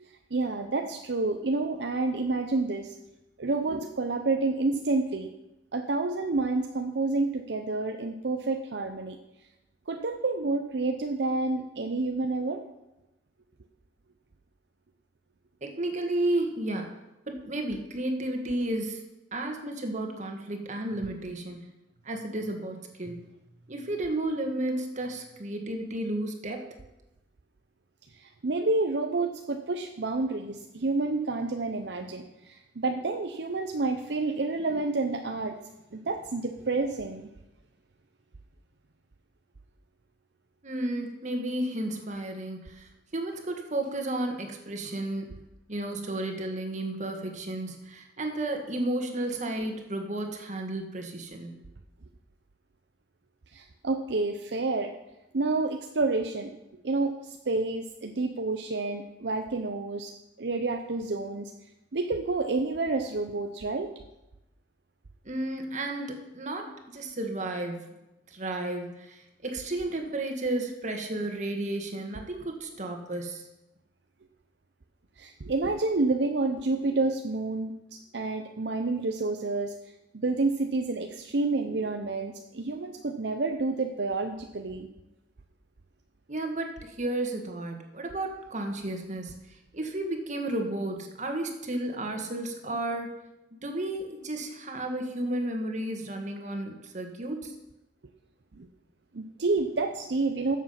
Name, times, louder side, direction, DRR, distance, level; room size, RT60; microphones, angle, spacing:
voice 1, 0.0-2.9 3.4-5.3 5.7-9.2 9.9-12.6 28.1-35.6 35.9-37.3 53.5-54.9 55.3-56.5 56.8-60.1 60.4-61.5 61.9-63.9 75.2-79.7 80.1-84.9 98.5-98.7 99.1-100.6, right 3 dB, 70° right, 5 dB, 0.7 m, -29 dB
voice 2, 15.6-16.9 17.3-19.0 19.3-21.6 22.1-23.2 23.7-26.7 40.6-45.3 45.7-51.5 65.2-67.9 68.3-73.4 86.3-93.2 93.6-97.5, right 1 dB, 45° right, 3 dB, 1.8 m, -32 dB
13.0 x 7.4 x 5.8 m, 0.95 s
head